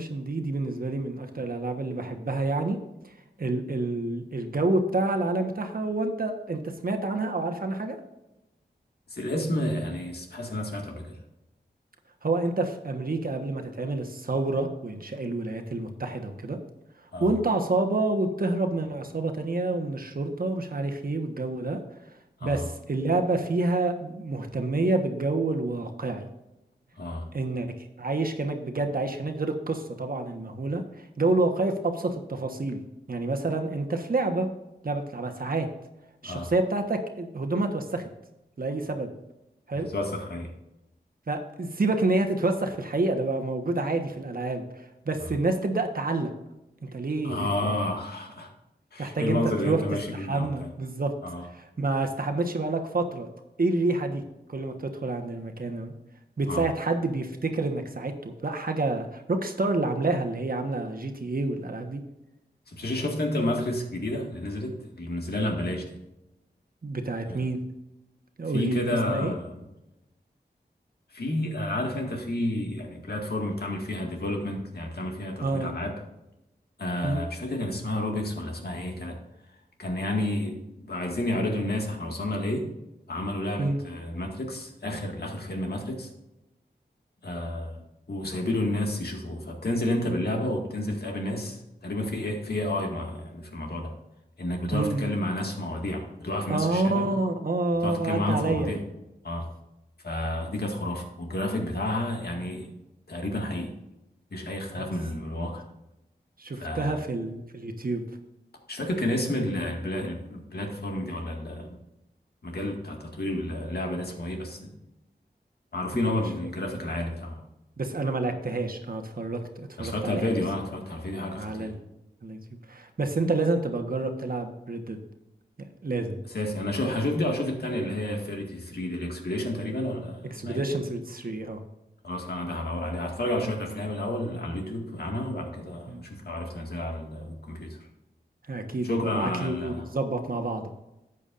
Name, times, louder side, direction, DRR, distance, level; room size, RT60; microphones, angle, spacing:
voice 1, 0.0-2.8 3.4-8.0 12.2-16.6 17.2-21.8 22.4-26.3 27.3-30.8 31.2-32.8 33.1-34.5 34.8-35.7 36.2-38.1 38.6-39.1 39.7-39.9 41.3-46.3 46.8-47.5 49.0-49.8 50.1-51.1 51.8-53.3 53.6-54.2 54.5-55.9 56.4-62.0 66.8-67.6 68.4-69.3 75.4-75.7 77.0-77.2 83.6-83.8 94.7-95.1 96.5-98.7 104.8-104.9 106.4-108.0 115.9-116.2 116.7-116.8 117.8-120.4 121.4-121.8 122.2-122.4 122.7-125.0 125.8-126.2 130.4-131.6 133.7-133.8 135.9-136.0 138.5-140.7, right 2 dB, 55° right, 4 dB, 1.3 m, -28 dB
voice 2, 9.1-11.2 17.1-17.3 22.4-22.7 27.0-27.3 36.2-36.5 39.7-40.5 45.2-45.4 47.2-48.5 48.9-50.7 51.2-51.5 56.5-56.6 62.7-66.0 67.3-67.5 68.5-69.6 71.1-75.9 76.8-79.2 79.8-82.7 83.1-86.1 87.2-87.8 88.1-93.9 94.4-97.0 97.8-98.8 99.2-99.5 100.0-102.7 103.1-103.7 104.3-105.6 106.6-107.0 108.7-111.8 112.4-114.7 115.7-117.4 119.8-121.7 126.2-130.7 132.0-137.9 138.8-139.8, left 1 dB, 65° left, 1 dB, 1.9 m, -30 dB
12.5 x 8.3 x 2.6 m, 0.92 s
wide cardioid pair, 65°, 18 cm